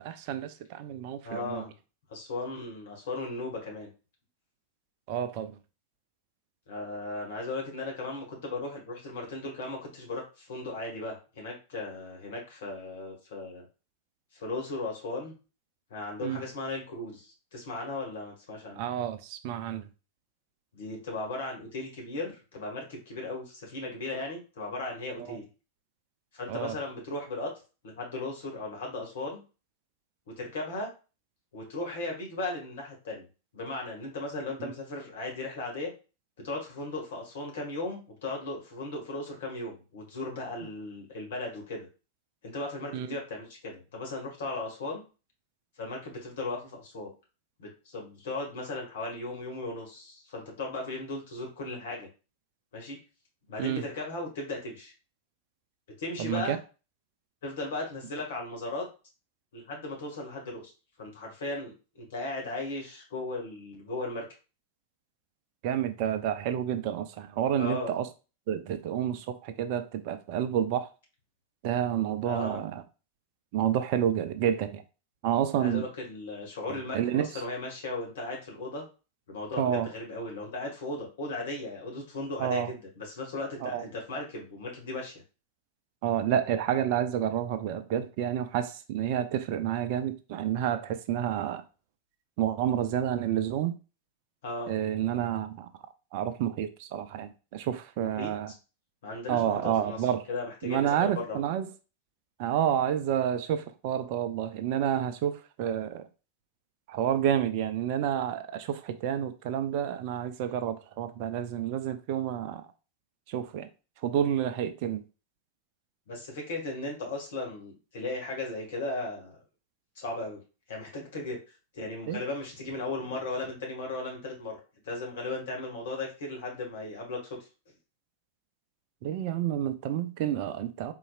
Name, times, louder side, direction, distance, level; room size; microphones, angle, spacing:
voice 1, 0.0-1.6 5.1-5.6 16.2-16.4 18.8-19.9 25.2-25.4 26.5-26.8 34.6-34.7 42.9-43.2 53.6-53.8 56.2-56.6 65.6-68.1 68.5-70.9 71.6-72.8 73.5-74.8 75.2-75.9 76.7-77.4 79.6-79.9 82.4-82.7 83.6-83.8 86.0-91.7 92.4-93.8 94.7-95.7 96.1-98.5 99.3-100.3 100.6-101.7 102.4-106.1 106.9-112.7 113.3-113.7 114.0-115.0 122.1-122.2 129.0-130.9, right 10 dB, 45° right, 0.5 m, -29 dB
voice 2, 1.2-1.7 2.1-3.9 6.7-13.6 14.3-15.3 15.9-18.8 20.7-25.5 26.3-27.5 27.8-29.4 30.4-30.9 31.5-33.2 33.5-35.9 36.4-41.9 42.4-45.0 45.8-47.1 47.6-52.1 52.7-53.0 53.5-54.9 56.0-56.6 57.4-58.9 59.5-60.7 61.0-64.2 67.6-67.9 72.2-72.6 75.6-78.8 79.3-85.1 94.4-94.7 98.2-98.3 99.0-100.0 100.3-101.4 116.1-119.4 120.0-120.4 120.7-121.4 121.7-124.6 124.8-127.4, left 2 dB, 60° left, 1.7 m, -36 dB
4.1 x 3.9 x 2.4 m
figure-of-eight pair, 90°, 0 cm